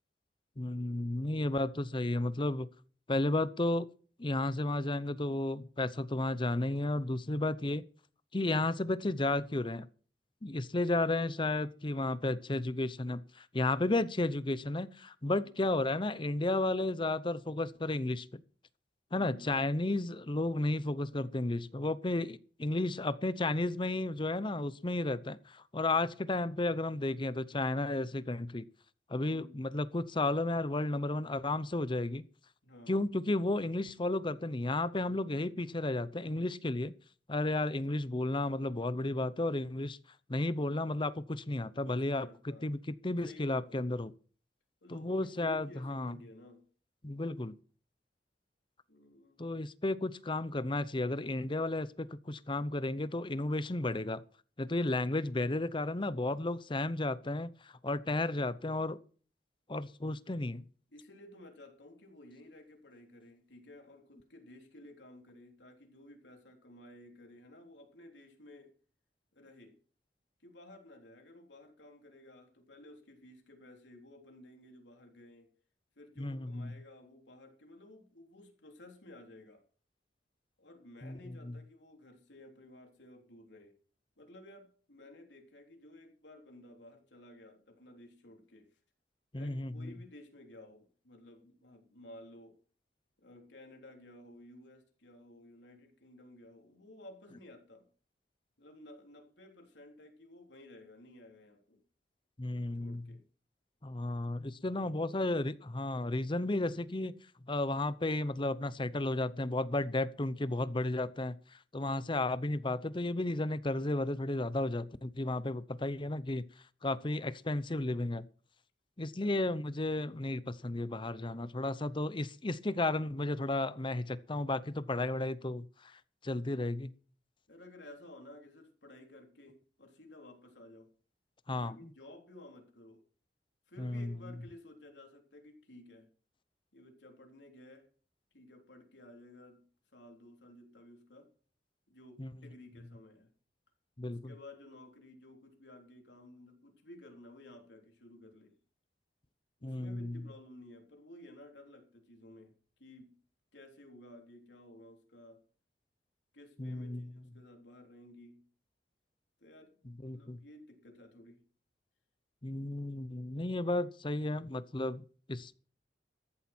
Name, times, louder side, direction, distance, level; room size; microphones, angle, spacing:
voice 1, 0.6-2.7 3.1-3.9 4.2-7.8 8.3-9.9 10.4-18.4 19.1-28.7 29.1-32.2 32.9-36.9 37.3-40.0 40.3-44.1 44.9-46.1 47.0-47.6 49.4-54.2 54.6-59.0 59.7-60.6 76.2-76.7 81.0-81.2 81.4-81.5 89.3-89.9 102.4-103.0 103.8-107.2 107.5-116.4 116.8-118.3 119.0-126.9 131.5-131.9 133.8-134.2 142.2-142.3 144.0-144.2 149.6-150.2 156.6-157.0 160.0-160.4 162.4-165.5, left 2 dB, 30° left, 0.8 m, -33 dB
voice 2, 15.3-15.7 19.1-19.6 29.2-29.6 32.6-33.1 41.8-42.7 43.2-43.9 44.8-46.6 48.9-49.4 60.9-68.7 69.3-69.8 70.4-75.5 76.0-79.6 80.6-83.7 84.2-88.7 89.3-92.6 93.2-97.9 98.6-101.8 102.7-103.2 104.6-105.2 119.1-119.4 127.5-130.9 131.5-133.0 133.7-136.1 136.7-137.9 138.3-139.6 139.9-141.3 141.9-143.3 144.1-148.5 149.6-152.5 152.8-153.2 153.5-155.4 156.3-158.4 159.4-159.7 160.0-161.4, left 1 dB, 85° left, 3.6 m, -55 dB
14.5 x 11.5 x 4.5 m
head